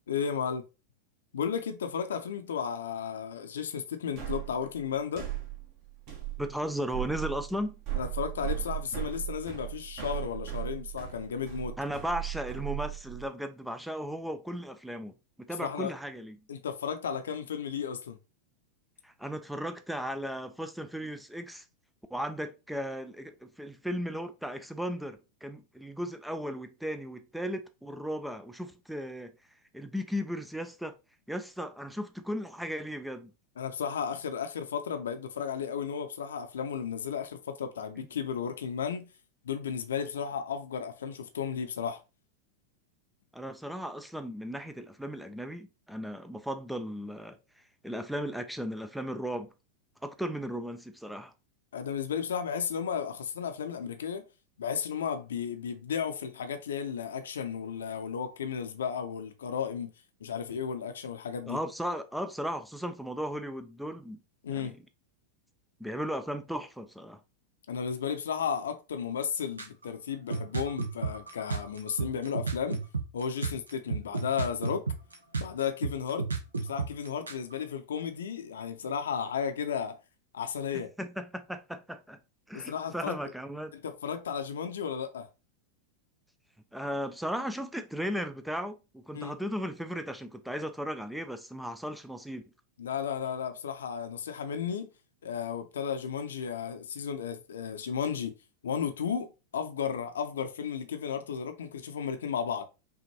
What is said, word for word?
ايه يا معلم؟ بقول لك انت اتفرجت على فيلم بتاع جيسون ستيتمنت اللي هو بتاع وركينج مان ده. بتهزر، هو نزل اصلا؟ انا اتفرجت عليه بصراحه في السينما، لسه نازل ما فيش شهر ولا شهرين، بصراحه كان جامد موت. انا بعشق الممثل ده بجد، بعشقه هو وكل افلامه، متابع بصراحه كل انا حاجه ليه. انت اتفرجت على كام فيلم ليه اصلا؟ انا اتفرجت على فاست اند فيريوس اكس، وعندك آه، في الفيلم اللي هو بتاع اكسباندر، كان الجزء الاول والتاني والتالت والرابع، وشفت آه، البي كيبرز يا اسطى. يا اسطى انا شفت كل حاجه ليه بجد. انا بصراحه اخر اخر فتره بقيت بتفرج عليه قوي، ان هو بصراحه افلامه اللي منزلها اخر فتره بتاع البيك كيبر ووركينج مان دول بالنسبه لي بصراحه افجر افلام شفتهم ليه بصراحه. انا بصراحه اصلا من ناحيه الافلام الاجنبي انا بفضل آه، الافلام الاكشن، الافلام الرعب اكتر من الرومانسي بصراحه. انا بالنسبه لي بصراحه بحس ان هم خاصه الافلام الامريكيه، بحس ان هم بي- بيبدعوا في الحاجات اللي هي الاكشن وال- واللي هو الكريمنالز بقى والجرائم، مش عارف ايه، والاكشن والحاجات اه دي. بصراحه اه بصراحه خصوصا في موضوع هوليوود دول، امم يعني بيعملوا افلام تحفه بصراحه. انا بالنسبه لي بصراحه اكتر ممثل بالترتيب بحبهم ف- كممثلين بيعملوا افلام هو جيسون ستيتمنت، بعدها ذا روك، بعدها كيفن هارت. بصراحه كيفن هارت بالنسبه لي في الكوميدي يعني بصراحه حاجه كده عسليه. بصراحه فاهمك اتفرجت عامة. انت اتفرجت على جيمونجي ولا لا؟ آه بصراحه شفت التريلر بتاعه وكنت حطيته في الفيفوريت عشان كنت عايز اتفرج عليه، بس ما حصلش نصيب. لا لا لا لا، بصراحة نصيحة مني. آه، وابتدى جيمونجي آه، سيزون آه، آه، جيمونجي واحد و اتنين أفجر أفجر فيلم لكيفن هارت وذا روك، ممكن تشوفهم الاتنين مع بعض.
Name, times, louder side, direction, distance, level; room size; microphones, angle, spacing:
voice 1, 0.1-0.6 1.3-5.2 8.0-11.7 15.6-15.9 16.5-18.2 33.6-39.1 39.4-42.0 51.7-54.2 54.6-59.9 60.2-61.6 64.4-64.7 67.7-72.8 73.1-74.8 75.3-76.3 76.6-80.0 80.3-80.9 82.5-83.2 83.8-85.3 89.1-89.3 92.8-94.9 95.2-98.3 98.6-102.7, left 7 dB, 65° left, 0.6 m, -34 dB
sound 1, 4.2-13.3, right 15 dB, 45° right, 1.5 m, -37 dB
voice 2, 6.4-7.7 11.8-15.1 15.4-16.4 19.0-21.6 22.1-29.3 29.7-30.9 31.3-33.3 43.3-47.4 47.8-49.5 50.0-51.3 61.5-64.2 64.5-64.7 65.8-67.2 80.7-82.2 82.5-83.7 86.7-92.4, equal, ahead, 0.4 m, -36 dB
sound 2, 69.6-69.8 70.3-77.5, right 4 dB, 75° right, 0.7 m, -31 dB
5.4 x 2.6 x 3.0 m
figure-of-eight pair, 90°, 0 cm